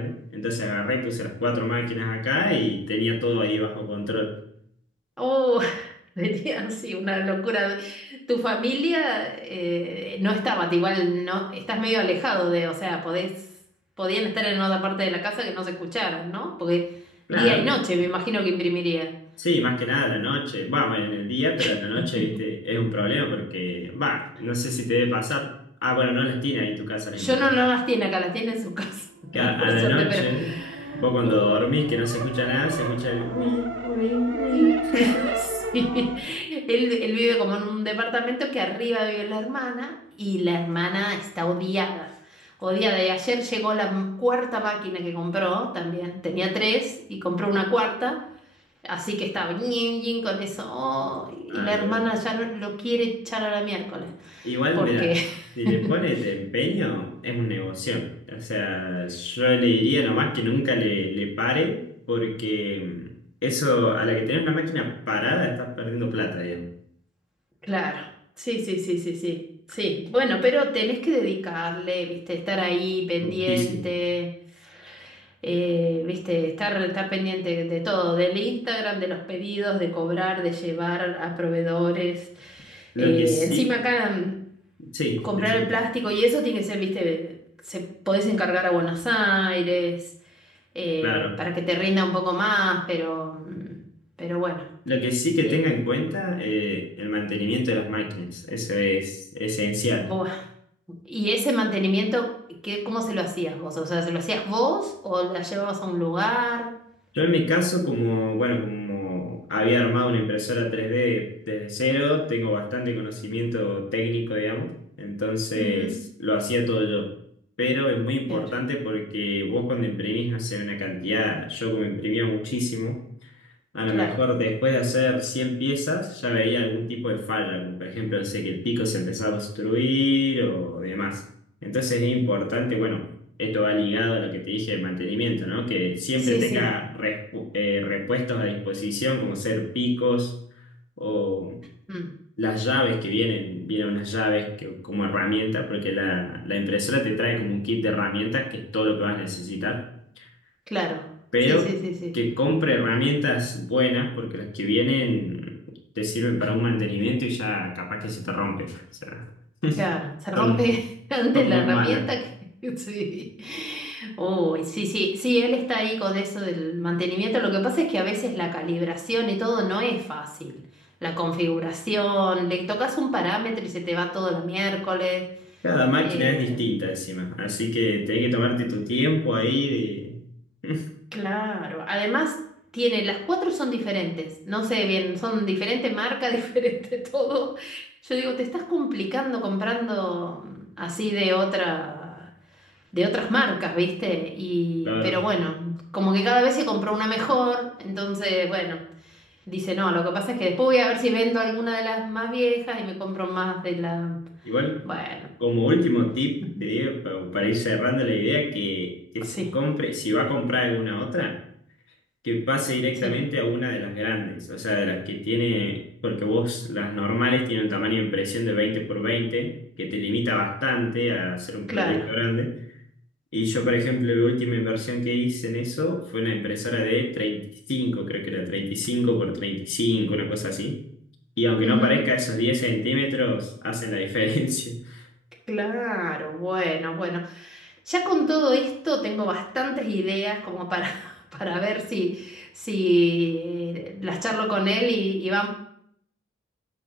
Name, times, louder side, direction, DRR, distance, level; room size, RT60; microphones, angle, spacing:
voice 1, 0.0-4.3 17.3-17.6 19.4-25.5 25.8-27.4 29.3-30.6 30.9-35.3 51.5-52.0 54.4-55.1 55.6-63.1 63.4-66.7 73.2-73.8 82.9-83.7 84.8-85.6 91.0-91.3 94.9-100.1 107.1-114.7 115.0-117.1 117.6-123.0 123.7-131.2 131.6-133.0 133.4-140.3 141.0-141.6 142.4-149.9 150.2-150.3 151.3-151.7 152.1-155.5 156.0-159.3 159.6-159.8 160.4-160.6 161.3-162.0 175.6-180.2 180.6-180.9 194.8-195.2 204.4-204.8 205.4-211.3 212.2-222.5 223.3-227.4 227.7-230.8 231.4-235.1, left 1 dB, 75° left, 2 dB, 1.3 m, -25 dB
voice 2, 5.2-13.3 14.0-16.8 17.3-19.1 21.6-21.7 22.0-22.1 27.1-29.0 29.4-31.5 34.5-35.3 35.7-48.2 48.8-54.5 54.7-55.4 55.6-55.9 67.7-68.1 68.4-69.4 69.7-74.3 74.6-84.4 85.2-87.3 87.7-90.0 90.7-93.8 94.2-94.6 95.5-95.7 100.0-100.4 101.1-102.3 102.6-106.7 115.5-116.0 118.3-118.4 123.9-124.2 136.3-136.6 141.9-142.1 150.7-151.0 151.5-152.1 159.8-160.8 161.1-162.2 162.6-170.5 171.0-175.2 176.0-176.6 181.1-182.3 182.7-192.3 192.9-198.8 199.5-204.2 204.8-205.3 209.3-209.5 213.0-213.1 221.7-222.1 231.6-232.0 235.5-245.5, equal, 5° right, -2 dB, 1.5 m, -25 dB
sound 1, 29.1-36.2, right 3 dB, 70° right, 0.8 m, -32 dB
11.0 x 7.1 x 2.7 m, 0.65 s
head